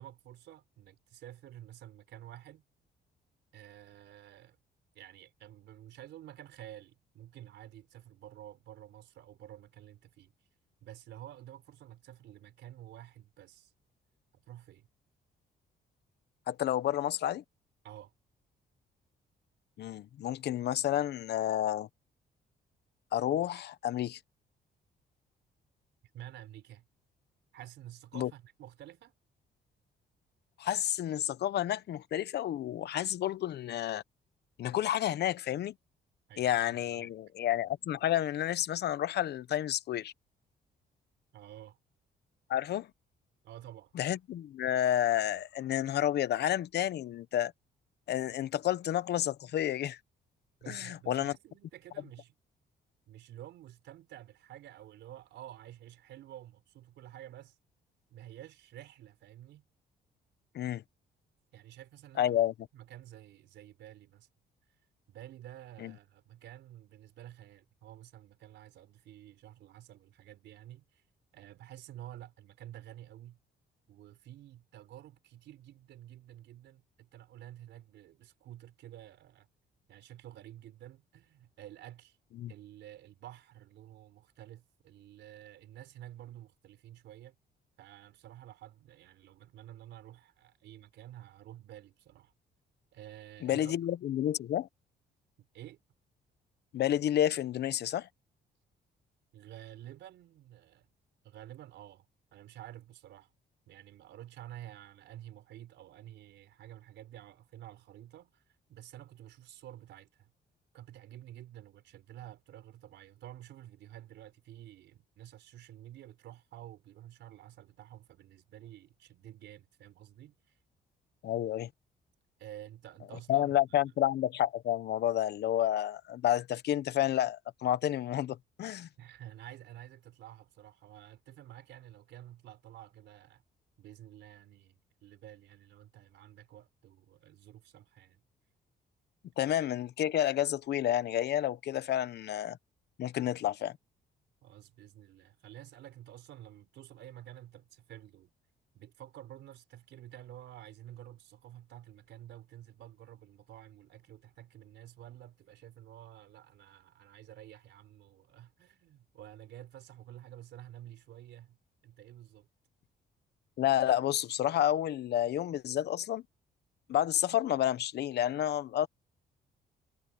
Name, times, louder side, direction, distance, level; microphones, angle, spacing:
voice 1, 0.0-2.6 3.5-4.6 4.9-10.3 10.8-13.7 14.3-14.9 17.8-18.1 26.1-26.9 27.5-29.2 36.3-37.1 41.3-41.8 43.4-43.9 50.6-52.3 53.1-57.6 58.1-59.6 61.5-62.4 62.7-64.3 65.1-71.0 71.3-73.4 73.9-79.5 79.9-82.2 82.5-87.4 87.8-92.3 92.9-93.9 95.5-95.8 99.3-100.9 101.2-103.3 103.7-110.3 110.7-120.6 122.4-123.8 129.0-133.4 133.8-138.2 144.4-148.3 148.7-161.6 161.8-162.5, right 13 dB, 85° right, 4.7 m, -51 dB
voice 2, 16.5-17.4 19.8-21.9 23.1-24.2 28.1-28.3 30.6-34.0 34.6-35.7 36.4-40.1 42.5-42.9 44.0-47.5 48.1-50.0 50.7-51.3 60.5-60.8 62.2-62.5 65.8-65.9 82.4-82.5 93.4-94.7 96.7-98.1 121.2-121.7 123.3-128.9 139.4-142.6 143.0-143.7 163.6-166.2 166.9-168.9, left 12 dB, 65° left, 0.9 m, -30 dB
cardioid pair, 100°, 18 cm